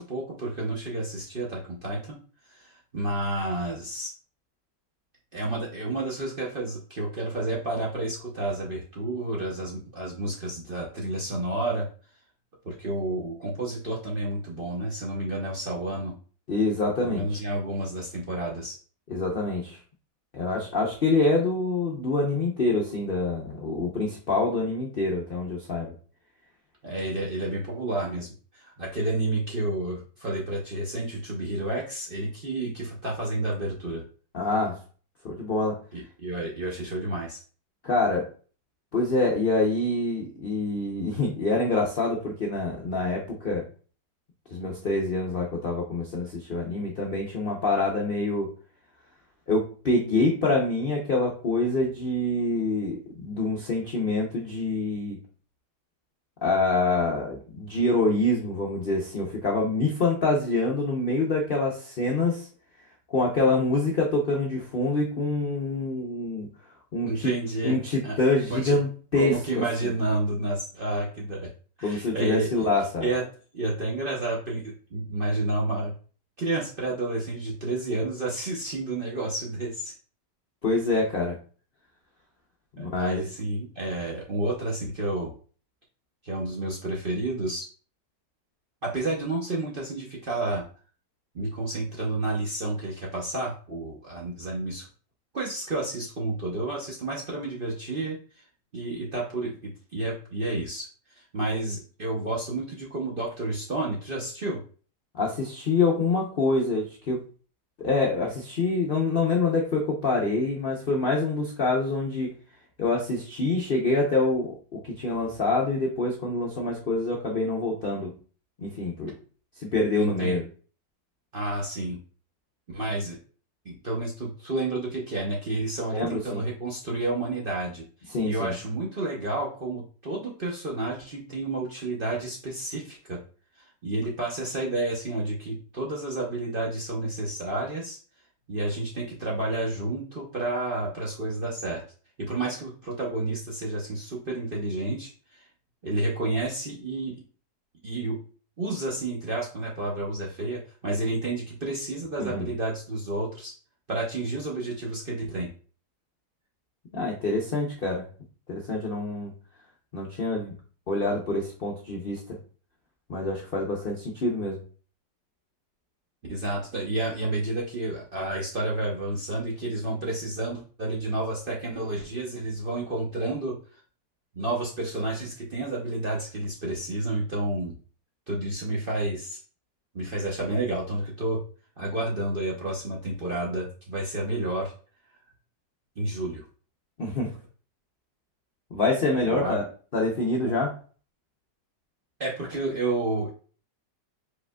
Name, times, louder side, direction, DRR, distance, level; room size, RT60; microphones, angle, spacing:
voice 1, 0.0-2.2 2.5-4.1 5.3-11.9 12.6-16.1 17.0-18.8 26.8-34.0 35.9-37.4 67.0-67.8 68.0-68.2 68.5-68.8 69.1-71.5 71.8-72.5 73.0-73.3 73.5-75.9 76.4-79.9 82.8-85.3 86.2-87.7 88.8-90.6 91.3-94.9 95.3-98.4 98.7-104.6 120.0-120.4 121.3-122.0 122.7-123.2 123.6-127.8 128.2-133.2 133.6-138.0 138.5-141.8 142.2-145.4 145.8-147.1 147.8-148.2 148.6-153.5 153.9-155.5 166.3-173.6 174.4-177.7 178.3-179.4 179.9-181.4 181.8-184.7 186.0-186.4 189.2-189.6 190.4-190.5 192.2-193.3, right 2 dB, 45° right, -3 dB, 0.7 m, -30 dB
voice 2, 16.5-17.4 19.1-19.8 20.3-25.9 34.3-34.8 35.2-35.8 37.8-38.2 38.9-43.7 44.5-48.5 49.5-55.2 56.4-62.5 63.1-66.5 66.9-67.3 67.6-69.9 71.8-73.1 80.6-81.4 82.8-83.2 105.1-107.2 107.8-112.3 112.8-118.1 118.6-119.1 119.7-120.5 125.9-126.4 128.1-128.5 152.2-152.4 156.9-158.0 158.5-159.3 159.9-160.5 160.9-162.4 163.1-164.6 187.0-187.3 188.7-189.6 189.9-190.7, left 2 dB, 55° left, -1 dB, 0.6 m, -26 dB
4.8 x 4.2 x 2.2 m, 0.39 s
omnidirectional pair, 1.9 m